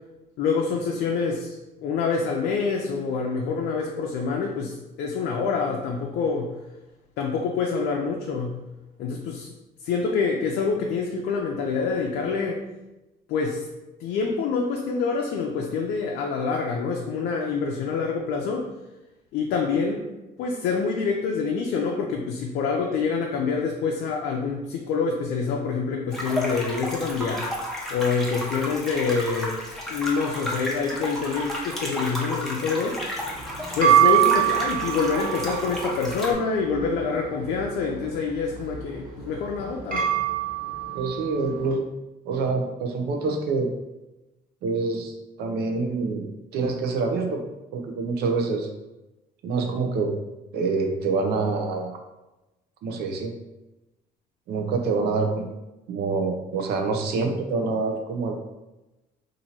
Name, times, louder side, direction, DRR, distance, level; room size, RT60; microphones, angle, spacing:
voice 1, 0.4-6.5 7.2-8.6 9.0-9.5 9.8-12.6 13.3-13.7 14.0-18.7 19.3-20.1 20.4-27.5 27.9-29.6 29.9-33.0 33.8-40.1, left 5 dB, 80° left, 0 dB, 0.5 m, -26 dB
sound 1, 26.1-36.3, left 1 dB, ahead, 0.9 m, -32 dB
sound 2, 33.2-41.7, right 11 dB, 55° right, 1.1 m, -26 dB
voice 2, 40.9-41.8 42.2-43.7 44.6-46.3 46.5-47.4 47.7-48.7 49.4-50.1 50.5-52.0 52.8-53.3 54.5-55.5 55.9-58.3, right 4 dB, 75° right, 3 dB, 0.7 m, -26 dB
2.9 x 2.6 x 4.3 m, 1.0 s
cardioid pair, 110°, 17 cm